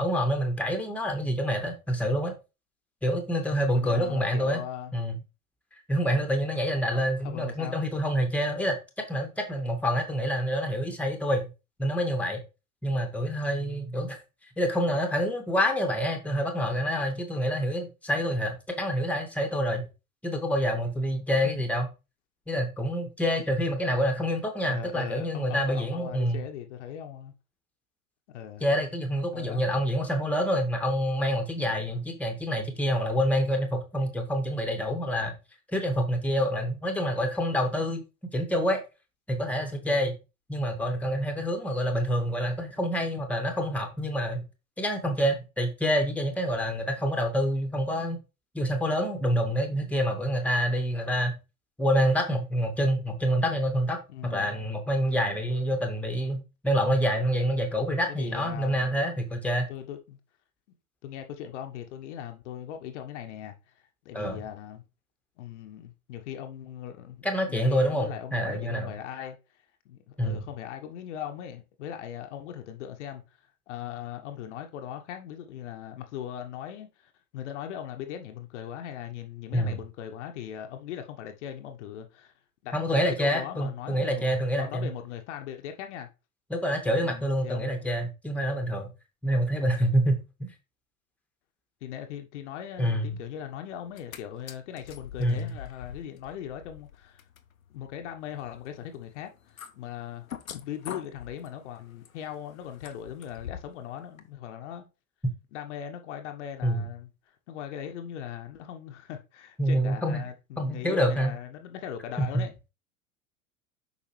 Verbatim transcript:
ống hòm nên mình cãi với nó làm cái gì cho mệt á, thật sự luôn á. Kiểu nên tôi hơi buồn cười lúc con bạn tôi á. Kiểu, ừ. Thì con bạn tôi tự nhiên nó nhảy lên đạch lên trong khi tôi không hề chê, ý là chắc là chắc là một phần á, tôi nghĩ là nó hiểu ý sai với tôi nên nó mới như vậy. Nhưng mà tuổi hơi kiểu ý là không ngờ nó phản ứng quá như vậy, tôi hơi bất ngờ cái đó, chứ tôi nghĩ là hiểu sai với tôi hả? Chắc chắn là hiểu sai sai với tôi rồi, chứ tôi có bao giờ mà tôi đi chê cái gì đâu. Ý là cũng chê trừ khi mà cái nào gọi là không nghiêm túc nha, à, tức là kiểu như người ta biểu diễn ừ. Chê thì tôi thấy ông ờ. Chê đây cái nghiêm túc, ví dụ như là ông diễn một sân khấu lớn rồi mà ông mang một chiếc giày, chiếc này chiếc này chiếc kia, hoặc là quên mang trang phục, không không chuẩn bị đầy đủ, hoặc là thiếu trang phục này kia, hoặc là nói chung là gọi không đầu tư chỉnh chu ấy, thì có thể là sẽ chê. Nhưng mà gọi là cần theo cái hướng mà gọi là bình thường, gọi là không hay hoặc là nó không hợp, nhưng mà chắc chắn không chê. Thì chê chỉ cho những cái gọi là người ta không có đầu tư, không có chưa sân khấu lớn đùng đùng đấy thế kia, mà của người ta đi người ta quên mang tóc một một chân một chân con tóc lên con tóc, ừ. hoặc là một mang dài bị vô tình bị đang lộn nó dài, nó dài nó dài cũ bị rách gì đó, năm nào thế thì coi chê. Tôi, tôi, tôi nghe câu chuyện của ông thì tôi nghĩ là tôi góp ý cho ông cái này nè, tại ừ. vì uh, um, nhiều khi ông cách nói chuyện tôi đúng không? Ông hay là như nào? Không phải là ai ừ. Ừ, không phải ai cũng nghĩ như ông ấy. Với lại ông có thử tưởng tượng xem, uh, ông thử nói câu đó khác, ví dụ như là mặc dù nói người ta nói với ông là bê tê ét nhảy buồn cười quá, hay là nhìn nhìn mấy thằng này buồn cười quá, thì uh, ông nghĩ là không phải là chê, nhưng ông thử đặt không, tôi nghĩ là chê, tôi, tôi nghĩ là chê, tôi nghĩ là nói về một người fan bê tê ét khác nha. Lúc đó nó chửi mặt tôi luôn, tôi nghĩ là chê chứ không phải nói bình thường, nên mà thấy bình thì thì thì nói ừ. thì kiểu như là nói như ông ấy, kiểu cái này cho buồn cười ừ. thế, hoặc là cái gì nói cái gì đó trong một cái đam mê hoặc là một cái sở thích của người khác, mà ví dụ như thằng đấy mà nó còn theo nó còn theo đuổi giống như là lẽ sống của nó, nó hoặc là nó đam mê, nó coi đam mê là ừ. nó coi cái đấy giống như là nó không trên cả không, không thiếu được ha, nó, nó theo đuổi cả đời luôn đấy.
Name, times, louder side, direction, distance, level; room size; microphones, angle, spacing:
voice 1, 0.0-2.3 3.0-4.6 4.9-5.2 5.9-8.8 9.1-11.5 11.8-12.4 12.8-14.2 14.6-19.9 20.2-21.9 22.5-26.4 28.6-35.3 35.7-38.0 38.3-38.8 39.3-40.1 40.5-44.4 44.8-48.2 48.5-51.4 51.8-59.7 64.1-64.4 67.2-68.9 70.2-70.5 79.5-79.7 82.7-84.9 86.5-88.9 89.2-90.5 92.8-93.2 95.2-95.5 106.6-106.9 109.6-110.2 110.6-111.3 112.3-112.4, equal, 5° left, 1.8 m, -27 dB
voice 2, 3.7-5.0 6.9-7.8 24.6-27.3 28.3-28.7 29.3-29.6 54.1-54.7 58.2-59.0 59.7-60.2 61.0-63.7 64.0-64.8 65.4-69.4 69.8-82.3 82.6-82.7 83.2-86.1 87.0-87.9 91.8-97.2 97.7-104.9 105.5-107.1 107.5-112.5, left 10 dB, 60° left, 1.2 m, -39 dB
sound 1, 93.8-94.2 94.5-103.8 104.2-104.3, left 9 dB, 75° left, 1.0 m, -45 dB
8.3 x 5.7 x 3.2 m
figure-of-eight pair, 75°, 41 cm